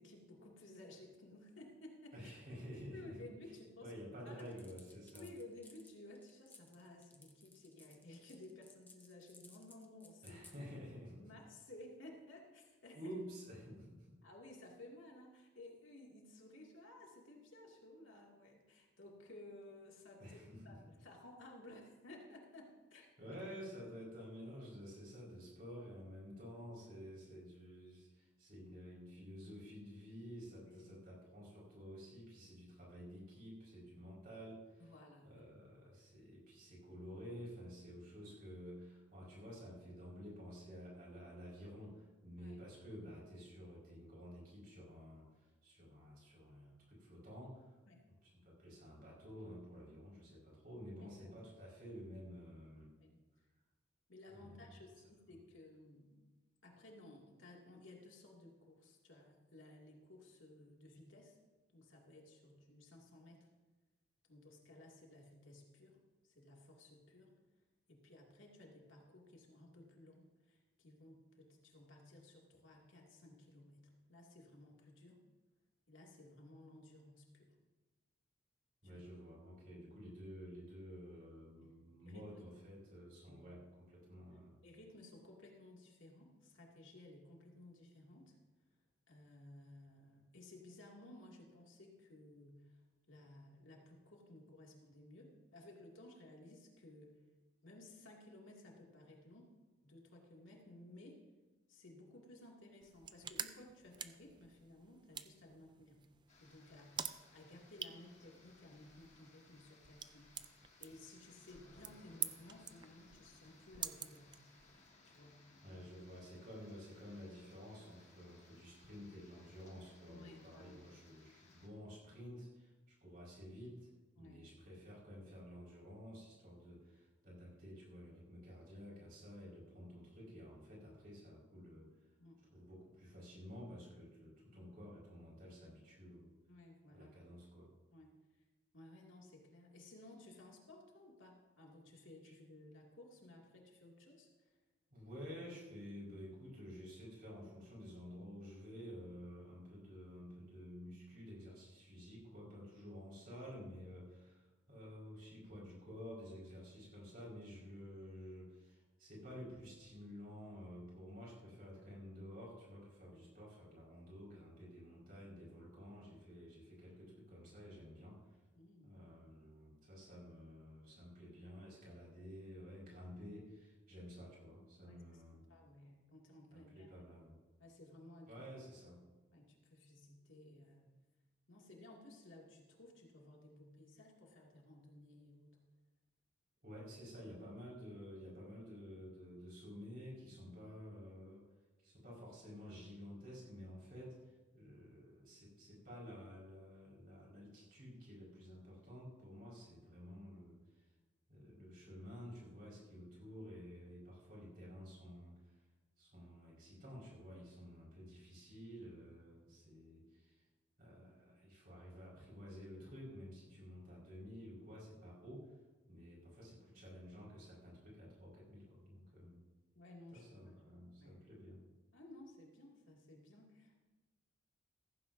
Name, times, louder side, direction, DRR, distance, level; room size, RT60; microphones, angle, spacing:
voice 1, 0.0-2.4 2.9-3.9 4.2-4.5 5.1-10.4 11.2-13.1 14.2-20.4 20.6-23.1 30.6-31.1 34.8-35.5 42.4-42.6 47.9-48.1 51.0-51.1 53.0-53.2 54.1-56.2 56.6-61.4 61.7-63.5 64.3-67.3 67.9-75.2 75.9-77.6 78.8-79.0 81.6-82.3 83.2-83.5 84.6-88.4 89.1-92.8 93.1-97.2 97.6-99.5 99.8-101.2 101.7-106.1 106.4-110.3 110.8-114.3 115.0-115.4 115.7-115.8 120.1-120.9 124.2-124.5 132.2-132.4 136.5-137.2 137.9-138.1 138.7-144.5 163.1-163.3 168.5-169.0 174.9-175.2 175.5-177.0 177.6-178.3 179.3-180.9 181.5-185.6 219.2-219.4 219.7-221.2 221.9-223.8, left 1 dB, 75° left, -1 dB, 2.4 m, -57 dB
voice 2, 2.1-3.1 3.8-5.3 10.2-11.2 12.9-14.2 20.2-20.9 23.2-34.8 35.3-47.8 48.2-52.9 54.4-54.8 78.8-84.5 115.6-123.9 124.2-131.9 132.5-136.3 136.9-137.7 144.9-168.4 168.8-175.4 176.5-177.3 178.3-179.0 186.6-191.4 191.8-200.8 201.3-205.6 206.0-210.4 210.8-215.6 215.9-219.4 220.1-221.6, equal, 45° right, -5 dB, 5.1 m, -52 dB
sound 1, 4.4-10.6, left 3 dB, 10° left, 0.8 m, -62 dB
sound 2, 102.8-114.9, right 8 dB, 25° right, 0.4 m, -49 dB
sound 3, 106.3-121.7, left 3 dB, 35° left, 1.6 m, -66 dB
15.5 x 15.0 x 2.7 m, 1.2 s
head